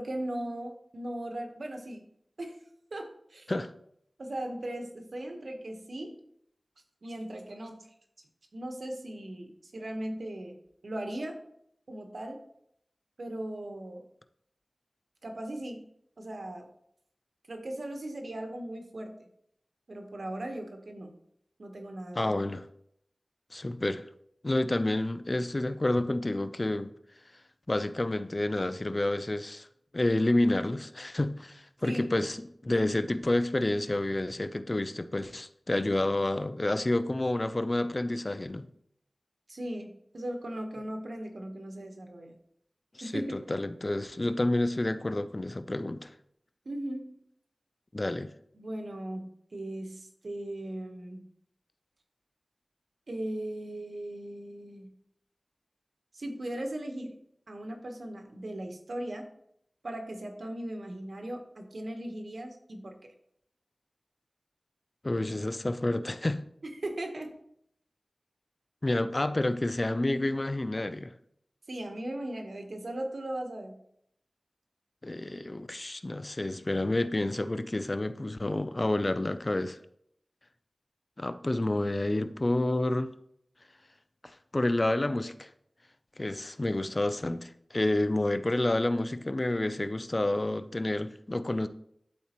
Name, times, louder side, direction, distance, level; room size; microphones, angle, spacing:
voice 1, 0.0-2.0 2.4-2.5 2.9-3.5 4.2-6.2 7.0-7.9 8.5-10.6 10.8-11.4 11.9-12.4 13.2-14.0 15.2-15.8 16.2-16.7 17.5-19.1 19.9-21.1 21.6-22.4 31.8-32.1 39.5-42.4 43.0-43.4 46.6-47.1 48.5-51.2 53.1-54.9 56.1-57.2 57.5-59.3 59.8-63.0 66.6-67.4 71.7-73.8, right 1 dB, 80° right, 1.0 m, -38 dB
voice 2, 22.2-22.6 23.5-24.1 24.4-26.9 27.7-29.7 29.9-38.7 42.9-46.1 47.9-48.3 65.0-66.4 68.8-71.1 75.0-79.8 81.2-83.1 84.2-85.5 86.2-91.7, left 1 dB, 40° left, 0.4 m, -29 dB
12.0 x 4.1 x 2.9 m
wide cardioid pair, 50°, 0 cm